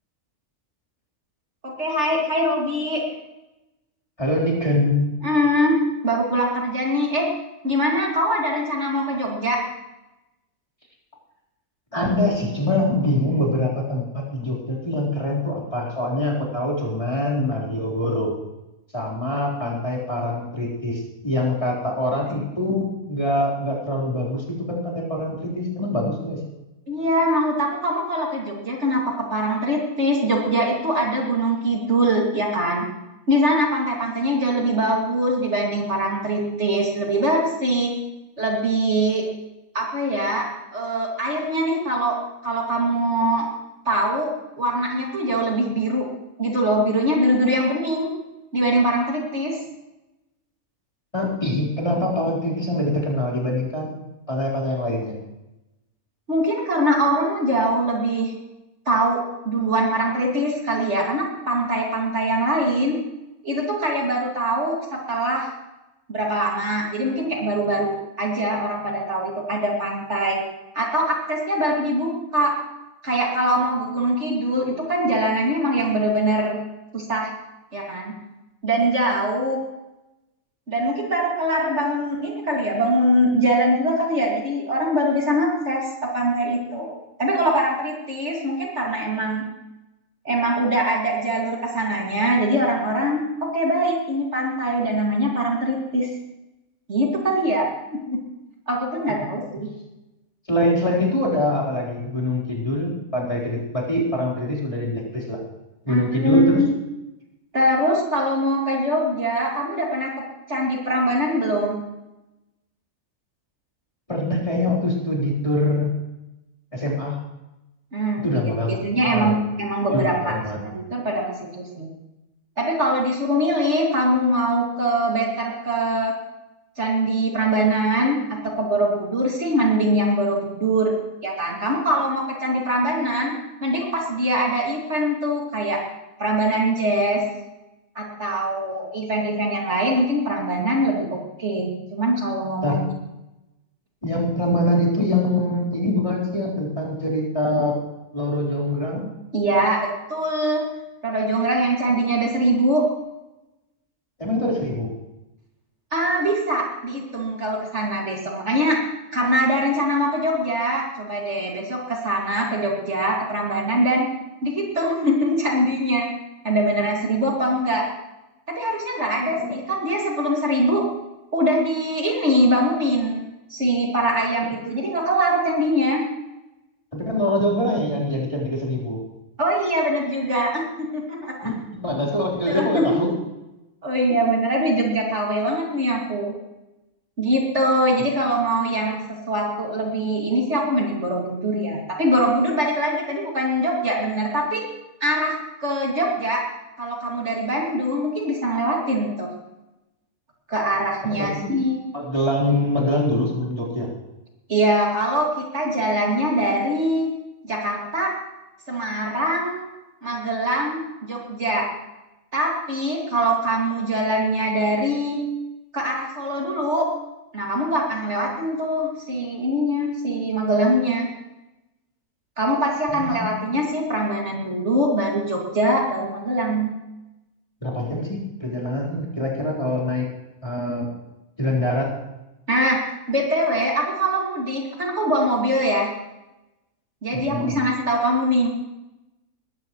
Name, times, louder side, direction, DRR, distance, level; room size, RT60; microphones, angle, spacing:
voice 1, 1.6-3.0 5.2-7.3 7.6-9.6 26.9-32.9 33.3-37.9 38.4-39.2 39.7-43.5 43.9-44.3 44.6-46.1 46.4-48.1 48.5-49.6 56.3-58.3 58.9-63.0 63.4-65.5 66.1-70.4 70.7-72.5 73.0-76.6 76.9-77.3 77.7-78.2 78.6-79.6 80.7-89.4 90.2-96.1 96.9-98.2 98.7-99.7 105.9-106.7 107.5-111.8 117.9-120.3 120.6-121.9 122.6-126.1 126.8-133.3 133.6-135.8 136.2-137.2 138.0-142.9 149.3-150.6 151.0-152.9 155.9-158.8 159.1-164.1 164.4-166.1 166.4-167.9 168.5-170.8 171.3-173.2 173.5-176.0 179.4-181.5 182.5-183.0 183.8-186.3 187.2-194.6 195.0-195.3 195.6-196.4 196.8-199.3 200.5-201.8 204.5-207.1 207.5-208.1 208.7-209.7 210.0-211.7 212.3-215.2 215.7-216.9 217.3-221.1 222.4-226.7 232.5-232.8 233.1-235.9 237.0-238.5, right 1 dB, 50° right, -1 dB, 2.6 m, -22 dB
voice 2, 4.2-5.1 11.9-18.4 18.9-26.4 51.1-54.0 54.3-55.2 99.1-99.2 100.5-105.4 105.8-106.6 114.1-116.0 116.7-117.2 118.2-119.4 119.9-120.6 142.6-142.8 144.0-147.8 148.1-149.1 154.2-154.9 169.4-169.5 176.9-179.0 181.4-183.1 201.0-201.6 201.9-203.9 222.9-223.6 227.6-230.1 230.4-230.9 231.4-231.9 237.1-237.6, left 1 dB, 20° left, -6 dB, 4.0 m, -24 dB
21.0 x 15.0 x 3.1 m, 0.97 s
omnidirectional pair, 1.6 m